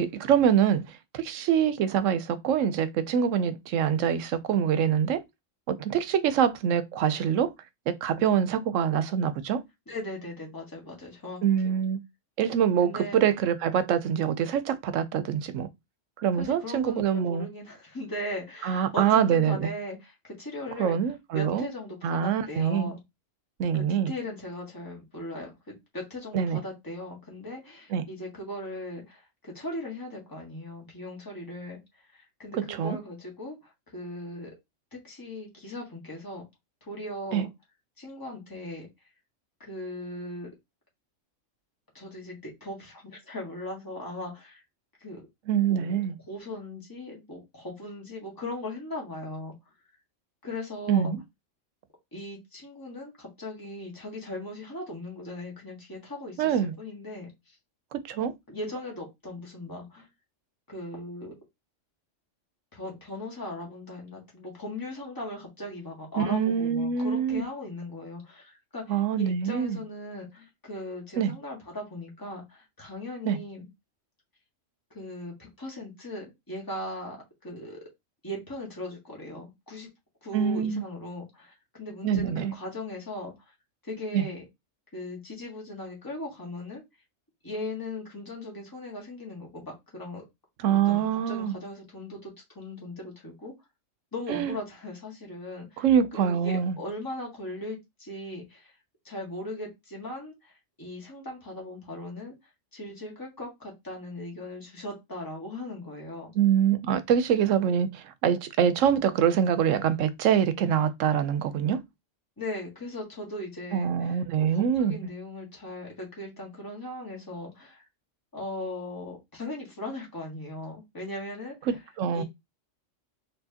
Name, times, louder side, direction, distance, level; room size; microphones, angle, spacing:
voice 1, 0.0-5.2 5.7-7.5 7.9-9.6 11.4-12.0 12.4-15.7 16.2-17.5 18.6-19.7 20.8-21.7 22.0-22.9 23.6-24.1 26.3-26.6 27.9-28.0 32.6-33.0 37.3-37.5 45.5-46.2 50.9-51.2 56.4-56.7 57.9-58.3 66.2-67.5 68.9-69.8 71.2-71.3 73.2-73.4 80.3-80.8 82.0-82.5 84.1-84.2 90.6-91.6 94.3-94.5 95.8-96.8 106.3-111.8 113.7-115.0 122.0-122.2, right 8 dB, 80° right, 1.0 m, -25 dB
voice 2, 9.9-11.7 12.8-13.2 16.4-21.0 21.3-23.0 23.7-31.8 32.1-34.5 35.0-36.4 36.9-37.5 38.0-38.9 39.6-40.5 41.9-44.6 45.0-45.2 45.7-46.0 46.3-49.5 50.4-51.1 52.1-57.5 58.5-60.1 60.7-61.3 62.7-73.7 74.9-77.2 77.4-77.8 78.2-79.9 80.2-83.3 83.8-84.4 84.9-86.8 87.4-90.2 90.6-93.5 94.1-95.8 96.1-98.7 99.0-102.3 102.7-106.3 112.4-117.8 118.3-121.8 122.1-122.2, left 1 dB, 15° left, 1.6 m, -38 dB
4.5 x 3.3 x 2.8 m
omnidirectional pair, 1.3 m